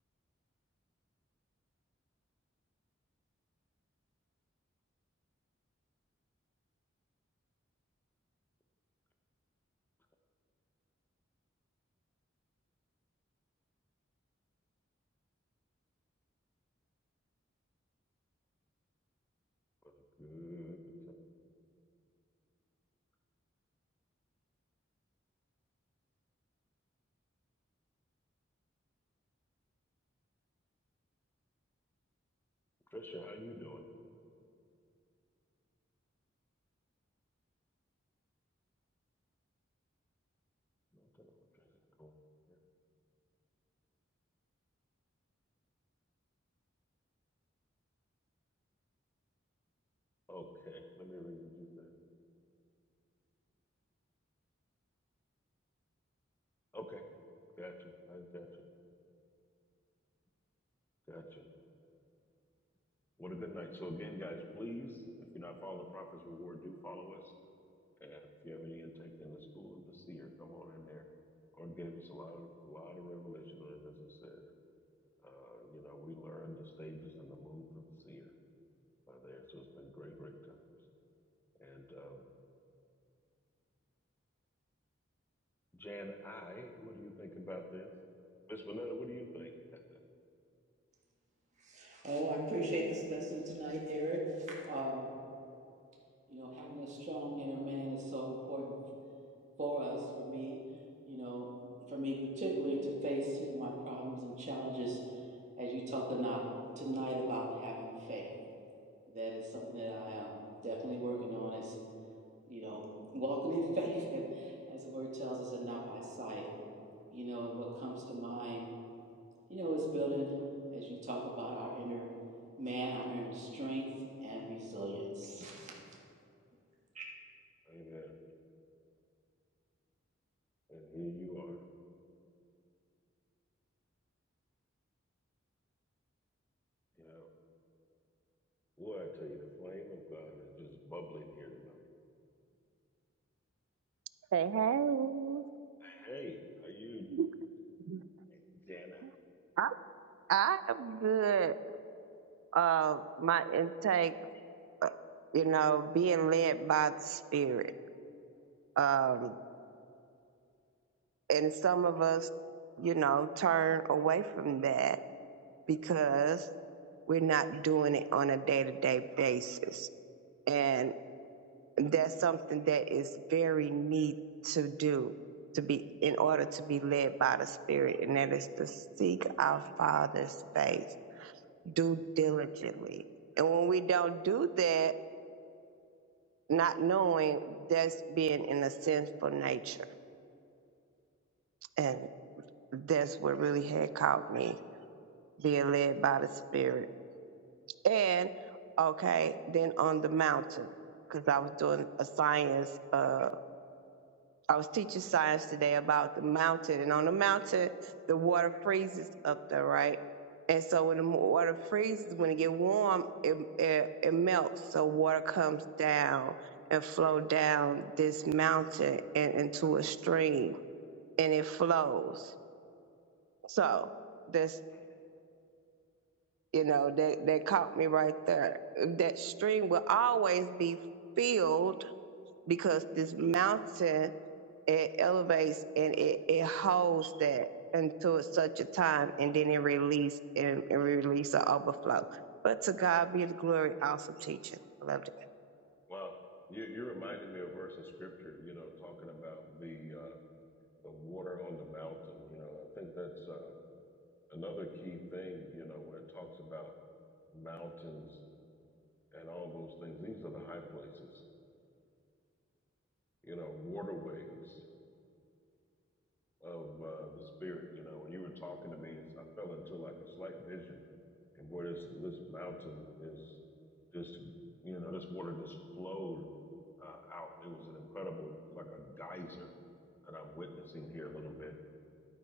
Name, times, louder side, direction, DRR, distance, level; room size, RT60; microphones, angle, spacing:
voice 1, 19.8-20.8 21.1-21.2 32.9-33.8 40.9-41.3 41.6-41.7 42.0-42.1 42.5-42.6 50.3-52.0 56.7-57.0 57.6-58.5 61.1-61.5 63.2-67.3 68.0-71.0 71.5-74.4 75.2-78.3 79.1-80.8 81.6-82.3 85.7-87.9 88.5-90.0 127.7-128.2 130.7-131.6 137.0-137.3 138.8-141.8 145.8-147.1 148.3-148.4 148.7-149.0 181.6-182.0 224.7-224.8 245.9-246.1 246.5-250.2 250.8-253.6 254.3-256.7 257.3-258.2 259.1-261.2 263.2-264.6 266.4-270.8 271.3-273.4 273.9-274.3 274.6-276.3 276.8-279.5 280.0-281.6, left 1 dB, 10° left, 4 dB, 0.7 m, -47 dB
voice 2, 91.6-95.1 96.3-98.7 99.6-100.6 101.1-101.5 101.9-105.0 105.6-106.4 106.8-108.3 109.1-111.7 112.5-112.8 113.1-116.5 117.1-118.6 119.5-120.4 120.7-122.1 122.6-123.9 124.2-126.0 126.9-127.0, right 1 dB, 35° right, -2 dB, 1.5 m, -38 dB
voice 3, 144.3-145.4 147.1-147.3 147.9-148.0 149.6-149.7 150.3-151.5 152.5-154.1 154.8-154.9 155.3-157.7 158.8-159.3 161.3-162.3 162.8-165.0 165.7-166.5 167.1-169.9 170.5-170.9 171.8-174.1 174.4-175.1 175.5-180.8 181.2-181.3 181.7-183.0 183.4-184.9 186.5-189.8 191.8-192.1 192.7-194.6 195.4-196.9 197.8-198.3 198.8-200.7 201.1-203.4 204.5-207.7 208.1-210.0 210.5-220.6 221.2-222.3 223.5-223.9 224.3-224.6 226.5-230.8 231.2-231.9 232.5-234.1 234.7-245.0, right 8 dB, 90° right, 16 dB, 0.3 m, -30 dB
11.0 x 8.5 x 4.6 m, 2.5 s
head